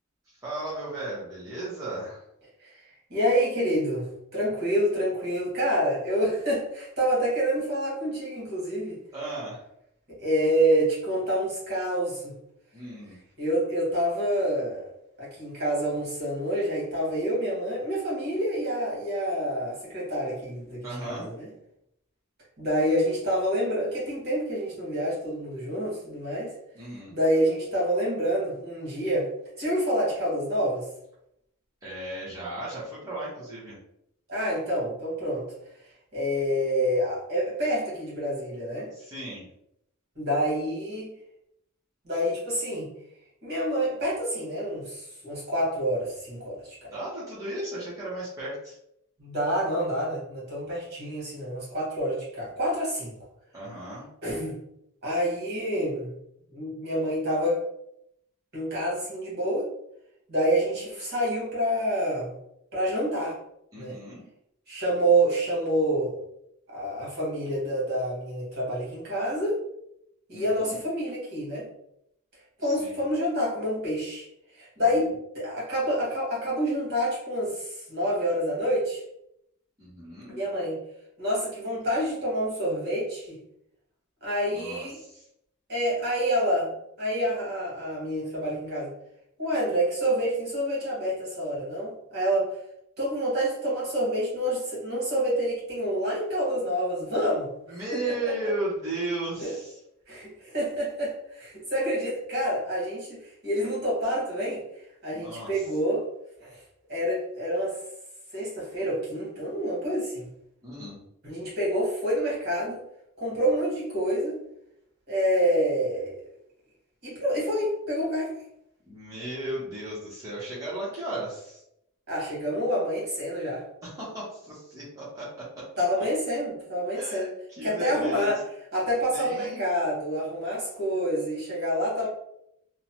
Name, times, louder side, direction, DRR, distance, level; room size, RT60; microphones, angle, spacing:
voice 1, 0.3-2.2 9.1-9.6 12.7-13.2 20.8-21.3 26.7-27.1 31.8-33.8 38.9-39.4 46.9-48.8 53.5-54.1 63.7-64.2 70.3-70.8 72.6-73.0 74.9-75.1 79.8-80.4 84.5-85.3 97.7-99.8 105.1-105.7 110.6-111.0 118.9-121.6 123.8-125.6 126.9-128.4 129.1-129.6, right 1 dB, 15° right, -9 dB, 0.7 m, -35 dB
voice 2, 3.1-9.0 10.2-12.3 13.4-14.9 15.2-21.5 22.6-26.5 27.1-29.3 29.6-30.9 34.3-35.4 36.1-38.9 40.1-41.1 42.0-42.9 43.4-46.9 49.2-53.1 54.2-54.5 55.0-56.1 56.5-57.6 58.5-59.7 60.3-62.3 62.7-63.4 63.8-64.0 64.7-66.1 66.7-69.5 70.3-71.7 72.6-74.3 74.6-79.0 80.3-80.8 81.2-83.4 84.2-85.0 85.7-88.9 89.4-92.5 93.0-97.8 98.0-98.3 99.4-99.6 100.1-104.6 105.0-106.0 106.4-106.6 106.9-107.8 108.3-110.3 111.2-112.8 113.2-114.4 115.1-116.1 117.0-118.3 122.1-123.6 125.8-127.3 127.6-128.4 128.7-132.1, equal, 50° right, -5 dB, 1.3 m, -27 dB
3.0 x 2.0 x 2.8 m, 0.77 s
head